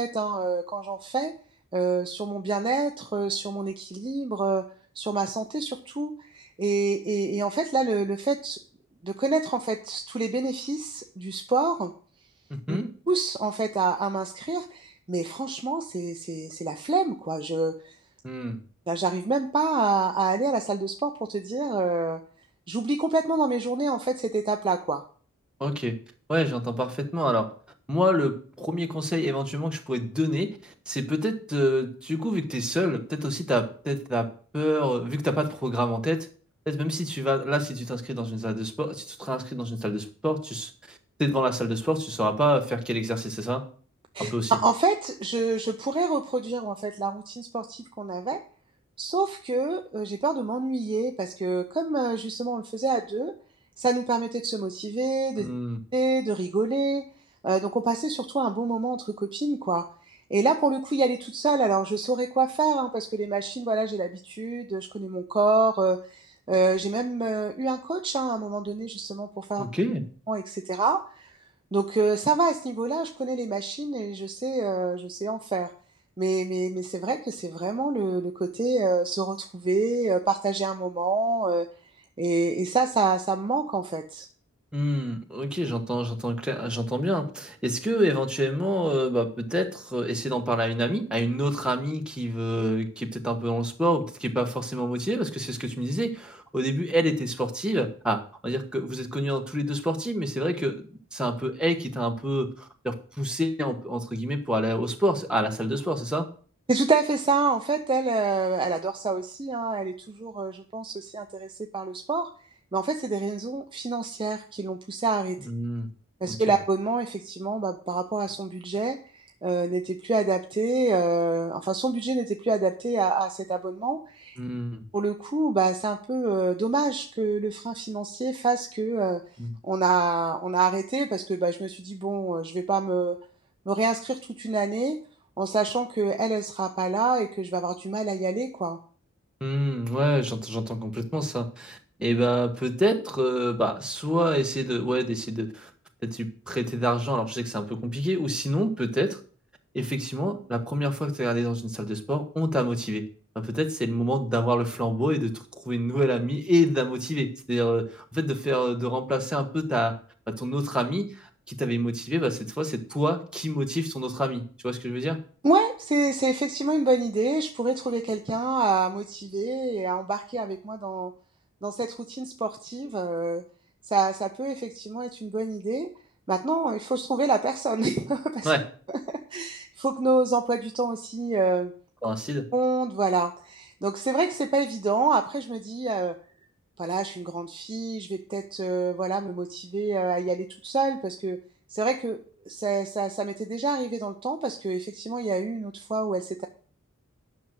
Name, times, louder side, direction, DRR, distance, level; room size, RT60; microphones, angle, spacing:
voice 1, 0.0-1.3 1.7-4.6 5.0-8.6 9.0-11.9 12.7-12.8 13.1-17.9 18.9-22.2 22.7-25.0 44.1-48.4 49.0-53.3 53.8-55.5 55.9-57.0 57.4-69.6 70.3-71.3 71.7-75.7 76.2-81.7 82.2-84.3 106.7-112.3 112.7-115.5 116.2-124.4 124.9-129.2 129.6-133.2 133.7-135.0 135.4-138.8 165.4-171.1 171.6-173.4 173.9-175.9 176.3-178.5 178.9-179.0 179.3-181.7 182.5-186.1 186.8-191.4 191.7-192.2 192.5-196.5, right 3 dB, 20° right, 5 dB, 0.5 m, -27 dB
voice 2, 12.5-12.9 18.2-18.6 25.6-26.0 26.3-27.5 27.9-36.3 36.7-43.7 44.2-44.5 55.4-55.8 69.6-70.0 84.7-106.3 115.5-115.9 116.2-116.5 124.4-124.8 129.4-129.5 139.4-145.7 146.1-149.2 149.7-153.0 153.3-160.0 160.4-165.2 178.4-178.6 182.0-182.5, equal, 5° right, 2 dB, 1.2 m, -27 dB
9.9 x 6.3 x 6.3 m, 0.43 s
head